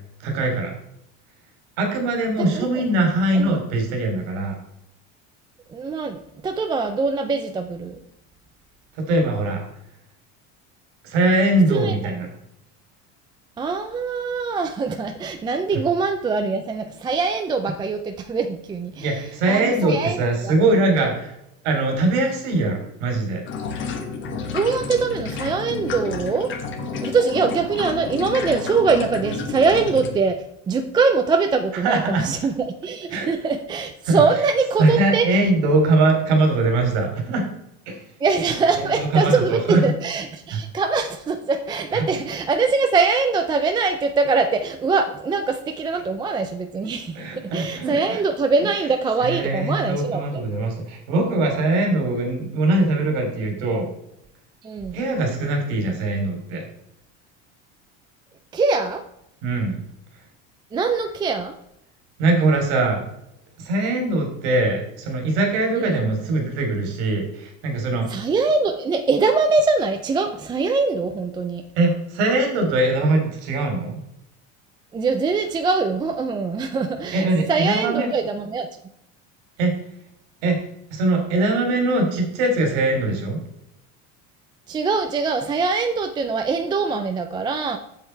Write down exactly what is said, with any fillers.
高いから。あくまでも庶民な範囲のベジタリアンだから。まあ例えばどんなベジタブル？例えばほらさやえんどうみたいな。ああなんでごまんとある野菜なんかさやえんどうばっかり寄って食べる急に。いやさやえんどうってさすごいなんかあの食べやすいやんマジで。どうやって食べるのさやえんどうを？私いや逆にあの今までの生涯の中でさやえんどうってじゅっかいも食べたことないかもしれない。そんなにこぞって。さやえんどうかまかまどが出ました。いや大丈夫ってかまどじゃだって私がさやえんどう食べないって言ったからってうわなんか素敵だなって思わないでしょ別に。さやえんどう食べないんだ可愛いとか思わないでしょ。僕がさやえんどうを何で食べるかっていうと、うん、ケアが少なくていいじゃんさやえんどうって。ケア？うん。何のケア？なんかほらささやえんどうってその居酒屋とかでもすぐ出てくるし。なんかそのさやえんどうね枝豆じゃない？違うさやえんどう本当に。えさやえんどうと枝豆って違うの？いや全然違うよ。うん。さやえんどうと枝豆は違う。ええその枝豆のちっちゃいやつがさやえんどうでしょ？違う違うさやえんどうっていうのはえんどう豆だから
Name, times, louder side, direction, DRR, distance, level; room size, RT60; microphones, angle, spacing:
voice 1, 0.2-0.7 1.8-4.5 9.1-9.6 11.0-12.3 15.7-15.8 19.0-21.3 21.6-23.4 31.8-32.2 33.1-33.3 34.1-34.2 34.8-37.4 37.9-38.0 38.8-39.8 40.5-40.6 41.9-42.0 47.1-48.2 49.2-53.9 54.9-56.6 59.4-59.8 62.2-63.0 63.6-68.1 71.8-74.0 77.1-78.1 79.6-79.7 80.4-80.6 80.9-83.4, right 2 dB, 85° right, 3 dB, 3.1 m, -21 dB
voice 2, 2.4-2.8 3.3-3.6 5.7-8.0 11.7-11.9 13.6-19.2 19.5-20.5 24.5-26.5 27.0-35.5 38.2-50.4 54.6-55.0 58.5-59.0 60.7-61.6 65.8-66.1 68.1-71.6 74.9-78.7 84.7-87.8, right 4 dB, 15° right, 6 dB, 0.4 m, -23 dB
sound 1, 23.5-30.1, left 4 dB, 35° left, 1.3 m, -30 dB
8.0 x 7.5 x 4.4 m, 0.79 s
cardioid pair, 165°, 34 cm